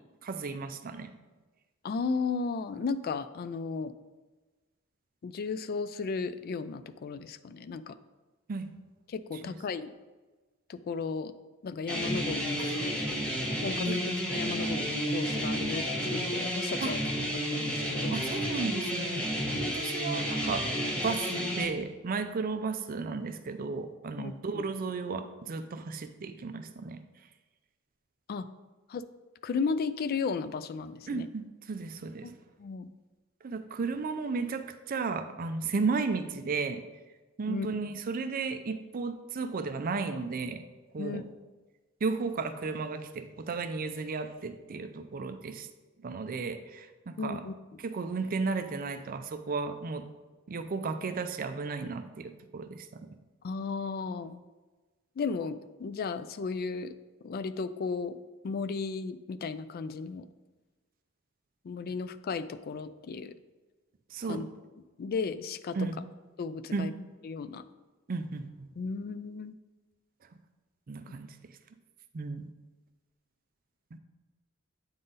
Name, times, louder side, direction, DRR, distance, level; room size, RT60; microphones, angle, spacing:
voice 1, 0.2-1.1 8.5-8.7 9.4-9.6 12.6-12.9 13.9-14.0 16.8-16.9 18.1-19.3 19.7-20.7 20.9-27.0 31.1-32.3 33.4-36.8 37.4-40.6 40.9-41.2 42.0-45.7 46.0-47.4 47.8-50.1 50.5-52.9 64.1-64.4 65.7-66.0 66.7-66.9 68.1-68.7 70.9-71.3 72.1-72.5 73.9-74.0, right 4 dB, 45° right, 9 dB, 0.4 m, -34 dB
voice 2, 1.8-3.9 5.2-7.9 9.1-9.9 10.7-11.3 11.6-12.7 13.6-17.0 17.5-18.2 19.4-19.7 24.2-24.6 28.3-28.5 28.9-29.0 29.4-31.3 32.2-32.3 32.6-32.9 37.5-37.7 41.0-41.2 47.2-47.5 53.4-54.4 55.2-56.9 57.2-58.2 58.4-60.2 61.6-63.3 64.3-64.5 65.0-65.8 66.4-66.9 67.2-67.6 68.8-69.5, left 5 dB, 45° left, 13 dB, 0.3 m, -34 dB
sound 1, 11.9-21.7, equal, 5° left, 1.1 m, -31 dB
8.8 x 3.9 x 4.0 m, 1.2 s
head